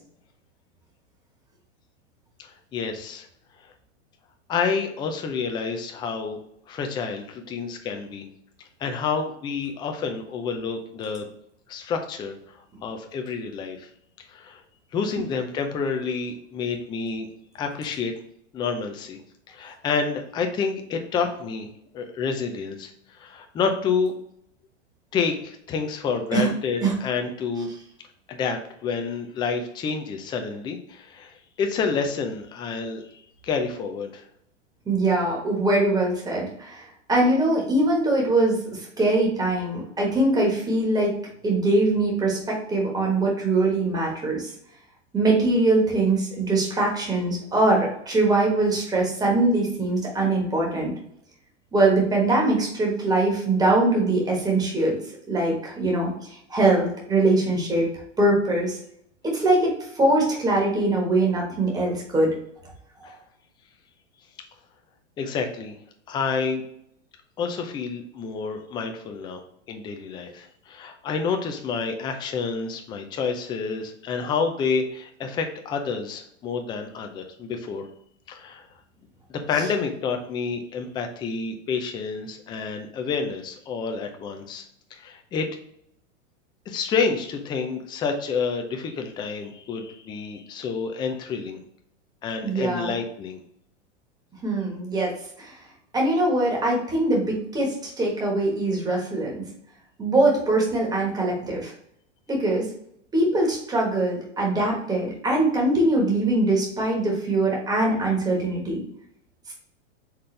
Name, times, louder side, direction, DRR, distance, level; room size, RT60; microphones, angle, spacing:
voice 1, 2.4-3.3 4.5-6.4 6.7-8.3 8.8-11.3 11.7-13.9 14.2-14.6 14.9-17.3 17.6-18.1 18.5-19.2 19.5-21.7 21.9-24.1 25.1-27.7 28.3-34.2 63.0-63.2 65.2-65.8 66.1-66.6 67.4-69.4 69.7-77.9 78.3-78.7 79.3-84.7 84.9-85.5 86.7-91.6 92.2-93.4, left 5 dB, 15° left, 4 dB, 0.4 m, -29 dB
voice 2, 34.9-36.8 37.1-41.2 41.4-44.5 45.1-50.9 51.7-55.0 55.3-56.1 56.5-57.9 58.2-58.8 59.2-62.3 92.4-92.9 94.4-95.1 95.4-95.5 95.9-99.3 100.0-101.7 102.3-102.7 103.1-108.8, right 2 dB, 10° right, -2 dB, 1.3 m, -22 dB
4.3 x 3.7 x 3.2 m, 0.70 s
hypercardioid pair, 125°, 37 cm